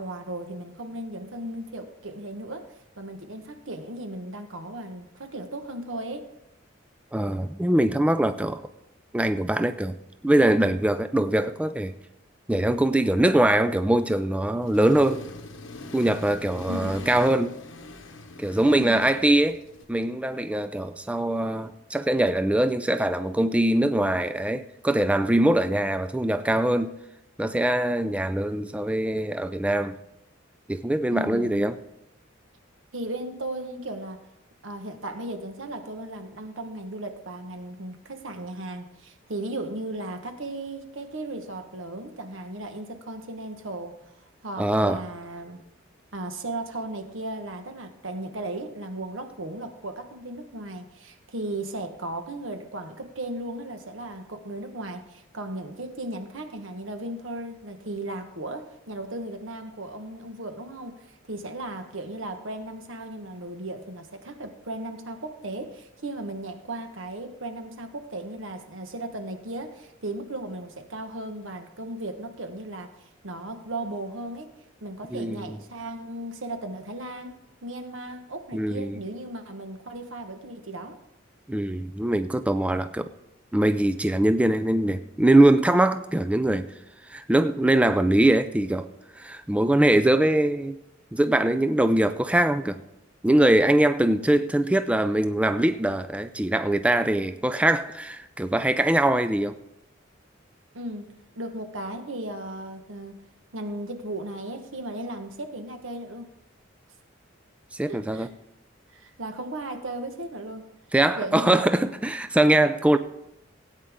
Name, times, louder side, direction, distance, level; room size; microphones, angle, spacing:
voice 1, 0.0-6.3 16.7-17.0 18.7-19.1 31.1-31.6 32.9-34.2 34.6-44.0 44.4-45.6 46.1-74.5 74.8-81.0 100.7-103.2 103.5-106.3 107.9-108.3 108.9-110.7 111.1-111.8, right 1 dB, 80° right, 1.3 m, -36 dB
voice 2, 7.1-8.6 9.1-10.0 10.2-11.9 12.5-15.2 15.9-17.5 18.4-19.6 19.9-26.9 27.4-29.9 30.7-31.7 44.6-45.0 75.1-75.6 78.5-79.0 81.5-83.1 83.5-86.6 87.1-88.9 89.2-90.8 91.1-92.8 93.2-99.5 107.7-108.3 110.9-113.0, right 1 dB, 5° right, 0.3 m, -22 dB
Accelerating revving vroom, 14.6-19.8, left 2 dB, 70° left, 1.1 m, -42 dB
16.5 x 8.8 x 3.6 m
head